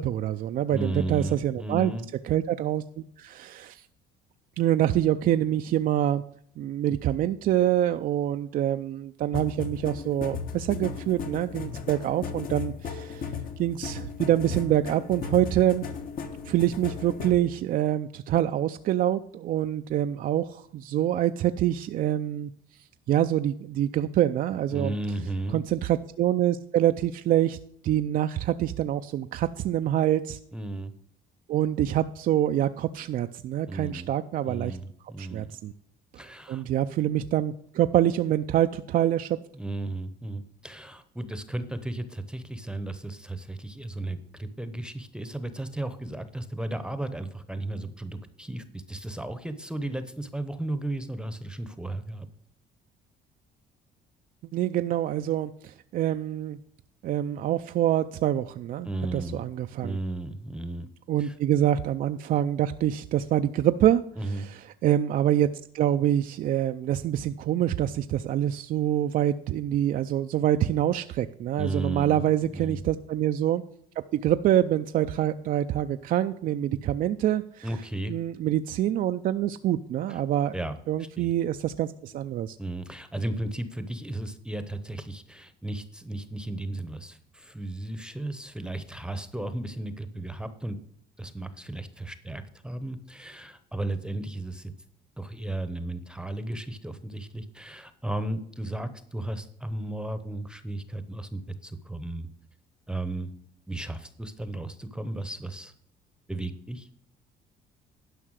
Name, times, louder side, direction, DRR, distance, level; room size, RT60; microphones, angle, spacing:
voice 1, 0.0-1.9 2.2-3.8 4.6-6.2 6.6-15.9 16.5-22.5 23.1-24.9 25.5-27.6 27.8-30.4 31.5-34.8 35.2-35.7 36.1-36.2 36.5-39.4 54.5-56.6 57.0-60.0 61.1-64.0 64.3-65.5 65.7-73.6 74.1-77.7 78.1-80.5 80.9-82.6, right 12 dB, 55° right, 9 dB, 0.4 m, -26 dB
voice 2, 0.7-2.1 24.7-25.6 30.5-30.9 33.7-34.1 34.5-35.5 36.2-36.6 39.6-52.3 58.8-59.4 59.8-60.9 61.2-61.3 64.2-64.5 71.6-72.3 72.5-72.8 77.6-78.2 80.1-80.2 80.5-81.3 82.6-90.8 91.2-94.7 95.2-102.3 102.9-103.3 103.7-105.7 106.3-106.9, right 2 dB, 5° right, 11 dB, 0.8 m, -34 dB
sound 1, 9.3-17.4, left 5 dB, 60° left, 1.3 m, -36 dB
11.0 x 5.6 x 6.3 m, 0.67 s
cardioid pair, 110°, 17 cm